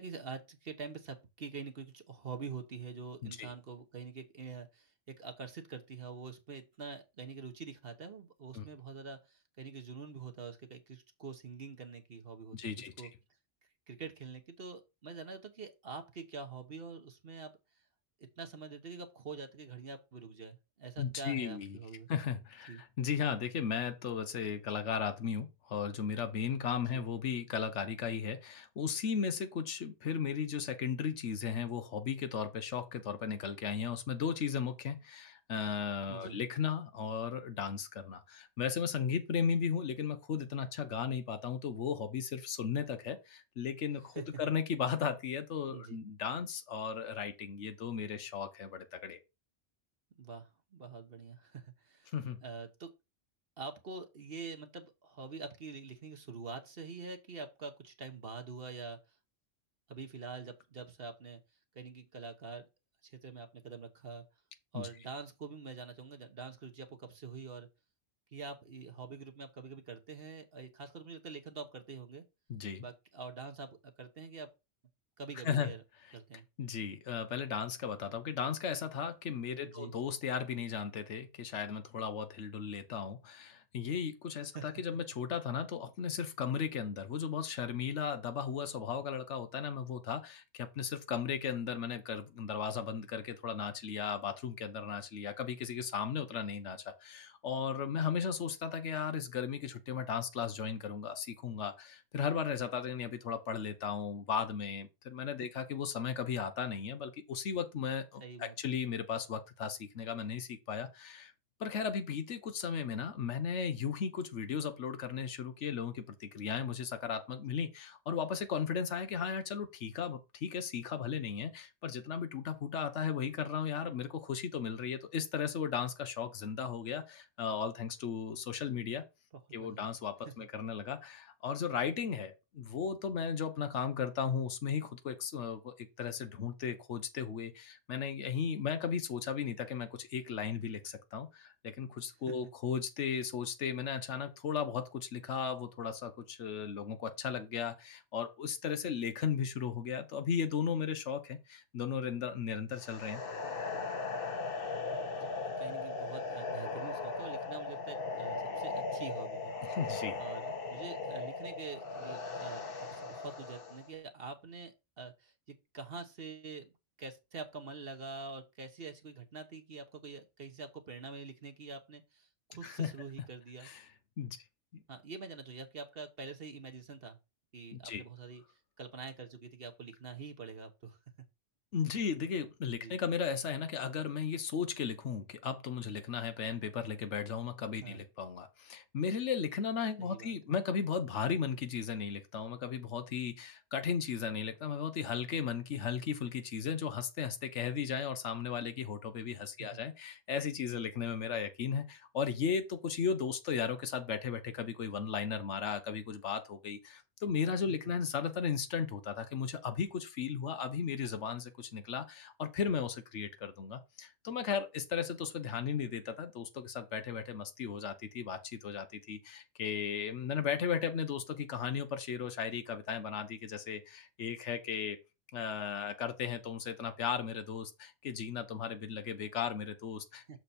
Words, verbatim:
देखिए, आज के टाइम पे सबकी कहीं न कहीं कुछ हॉबी होती है जो जी, इंसान को कहीं न कहीं अ, एक आकर्षित करती है। वो उसमें इतना कहीं न कहीं रुचि दिखाता है, वो वो हुँ, उसमें बहुत ज़्यादा कहीं न कहीं जुनून भी होता है उसके, कई किसी को सिंगिंग करने की हॉबी होती जी, है, जी, किसी को जी। क्रिकेट खेलने की। तो मैं जानना चाहता हूँ कि आपकी क्या हॉबी है और उसमें आप इतना समय देते हैं कि आप खो जाते हैं कि घड़ियाँ आपकी रुक जाए? ऐसा क्या है आपकी जी। हॉबी में? जी। जी हाँ, देखिए मैं तो वैसे कलाकार आदमी हूँ और जो मेरा मेन काम है जी। वो भी कलाकारी का ही है। उसी में से कुछ फिर मेरी जो सेकेंडरी चीज़ें हैं वो हॉबी के तौर पे, शौक के तौर पे निकल के आई हैं। उसमें दो चीज़ें मुख्य हैं, अ, जी। लिखना और डांस करना। वैसे मैं संगीत प्रेमी भी हूँ लेकिन मैं खुद इतना अच्छा गा नहीं पाता हूँ, तो वो हॉबी सिर्फ़ सुनने तक है। लेकिन खुद करने की बात आती है तो जी। डांस और राइटिंग, ये दो मेरे शौक हैं बड़े तगड़े। वाह! बहुत बढ़िया। अ, तो आपको ये मतलब हॉबी आपकी लि लिखने की शुरुआत से ही है कि आपका कुछ टाइम बाद हुआ या अभी फ़िलहाल जब जब से आपने कहीं न कहीं कलाकार क्षेत्र में आपने कदम रखा? और जी। डांस को भी मैं जानना चाहूँगा ड डांस की रुचि आपको कब से हुई और कि आप ये हॉबी के रूप में आप कभी-कभी करते हैं? अ, ख़ासकर मुझे लगता है लेखन तो आप करते ही होंगे। जी। बाक और डांस आप अ, करते हैं कि आप कभी-कभी रेयर करते हैं? जी, अ, पहले डांस का बताता हूँ कि डांस का ऐसा था कि मेरे तो जी। दोस्त यार भी नहीं जानते थे कि शायद मैं थोड़ा बहुत हिल-डुल लेता हूँ। ये कुछ ऐसा था कि जब मैं छोटा था ना तो अपने सिर्फ़ कमरे के अंदर, वो जो बहुत शर्मीला, दबा हुआ स्वभाव का लड़का होता है ना, मैं वो था कि अपने सिर्फ़ कमरे के अंदर मैंने कर दरवाज़ा बंद करके थोड़ा नाच लिया, बाथरूम के अंदर नाच लिया, कभी किसी के सामने उतना नहीं नाचा। और मैं हमेशा सोचता था कि यार इस गर्मी की छुट्टियों में डांस क्लास जॉइन करूँगा, सीखूँगा। फिर हर बार रह जाता था कि नहीं अभी थोड़ा पढ़ लेता हूँ, बाद में। फिर मैंने देखा कि वो समय कभी आता नहीं है, बल्कि उसी वक़्त मैं अ, सही बात है। एक्चुअली मेरे पास वक़्त था सीखने का, मैं नहीं सीख पाया। पर ख़ैर अभी बीते कुछ समय में ना मैंने यूँ ही कुछ वीडियोज़ अपलोड करने शुरू किए, लोगों की प्रतिक्रियाएँ मुझे सकारात्मक मिली और वापस से कॉन्फिडेंस आया कि हाँ यार चलो ठीका ठीक है, सीखा भले नहीं है, पर जितना भी टूटा-फूटा आता है वही कर रहा हूँ यार, मेरे को खुशी तो मिल रही है। तो इस तरह से वो डांस का शौक ज़िंदा हो गया, अ, all thanks to social media बहुत कि वो बढ़िया। डांस वापस मैं करने लगा। और जो राइटिंग है, वो तो मैं जो अपना काम करता हूँ उसमें ही खुद को एक स अ, एक तरह से ढूँढते, खोजते हुए मैंने यही मैं कभी सोचा भी नहीं था कि मैं कुछ एक लाइन भी लिख सकता हूँ। लेकिन खुद को खोजते, सोचते मैंने अचानक थोड़ा-बहुत कुछ लिखा, वो थोड़ा-सा कुछ लोगों को अच्छा लग गया और उस तरह से लेखन भी शुरू हो गया। तो अभी ये दोनों मेरे शौक हैं, दोनों रिंदर निरंतर चल रहे हैं। जी, कहीं न कहीं बहुत अ, बेहतरीन शौक है और लिखना मुझे लगता है अ, सबसे अच्छी हॉबी है। जी। और मुझे अ, लिखने के लिए अ, आपसे बहुत कुछ जानना है कि आपने अ, ये कहाँ से कैसे आपका मन लगा और कैसी ऐसी कोई घटना थी कि आपको कोई कहीं से आपको प्रेरणा मिली लिखने की, आपने खुद से शुरू ही कर दिया? जी। हाँ, ये मैं जानना चाहिए कि आपका पहले से ही इमेजिनेशन था कि आपने जी। बहुत सारी कल्पनाएँ कर चुकी थी कि आपको लिखना ही पड़ेगा अब तो? जी, देखिए लिखने जी। का मेरा ऐसा है ना कि अगर मैं ये सोच के लिखूँ कि अब तो मुझे लिखना है, पेन पेपर लेके बैठ जाऊँ, मैं कभी नहीं हाँ, लिख पाऊँगा। मेरे लिए लिखना ना एक सही बहुत ही बात है। मैं कभी बहुत भारी मन की चीज़ें नहीं लिखता हूँ, मैं कभी बहुत ही कठिन चीज़ें नहीं लिखता, मैं बहुत ही हल्के मन की, हल्की-फुल्की चीज़ें जो हँसते-हँसते कह दी जाएँ और सामने वाले की होठों पे भी हँसी आ जाए, ऐसी चीज़ें लिखने में मेरा यकीन है। और ये तो कुछ यूँ दोस्तों यारों के साथ बैठे-बैठे कभी कोई वन लाइनर मारा, कभी कुछ बात हो गई, तो मेरा जो लिखना है ज़्यादातर इंस्टेंट होता था कि मुझे अभी कुछ फ़ील हुआ, अभी मेरी ज़ुबान से कुछ निकला और फिर मैं उसे क्रिएट कर दूँगा। तो मैं ख़ैर इस तरह से तो उस पे ध्यान ही नहीं देता था, दोस्तों के साथ बैठे-बैठे मस्ती हो जाती थी, बातचीत हो जाती थी कि मैंने बैठे-बैठे अपने दोस्तों की कहानियों पर शेरो शायरी, कविताएँ बना दी कि जैसे एक है कि अ, करते हैं तुमसे इतना प्यार मेरे दोस्त कि जीना तुम्हारे बिन लगे बेकार मेरे दोस्त।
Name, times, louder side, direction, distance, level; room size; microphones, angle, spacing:
voice 1, 0.0-12.6 13.0-13.1 13.9-17.6 18.2-22.1 22.7-22.8 26.9-27.0 36.1-36.4 44.1-44.4 45.7-46.0 50.1-52.1 52.4-52.9 53.6-59.0 59.9-61.4 61.7-62.7 63.0-64.2 64.7-67.7 68.3-72.2 72.8-74.5 75.2-75.8 76.1-76.5 79.6-79.9 84.5-84.6 108.2-108.5 129.5-129.8 130.2-130.3 142.3-142.5 155.2-159.8 160.2-166.7 167.0-173.7 174.9-177.2 177.5-181.0 182.8-183.0 187.8-188.0 190.0-190.3 199.7-199.8 230.3-230.4, right 4 dB, 55° right, 1.3 m, -46 dB
voice 2, 12.5-12.9 21.0-21.8 22.1-49.2 52.1-52.4 64.7-64.9 72.5-72.9 75.4-75.7 76.6-111.3 111.6-129.0 129.5-153.2 159.8-160.2 172.6-172.9 173.6-173.8 174.2-174.4 174.7-174.8 177.7-178.0 181.7-225.0 225.3-230.4, left 7 dB, 90° left, 1.2 m, -36 dB
horror Ghost sound, 152.7-163.9, left 4 dB, 55° left, 1.2 m, -38 dB
6.7 x 4.5 x 4.3 m
omnidirectional pair, 1.2 m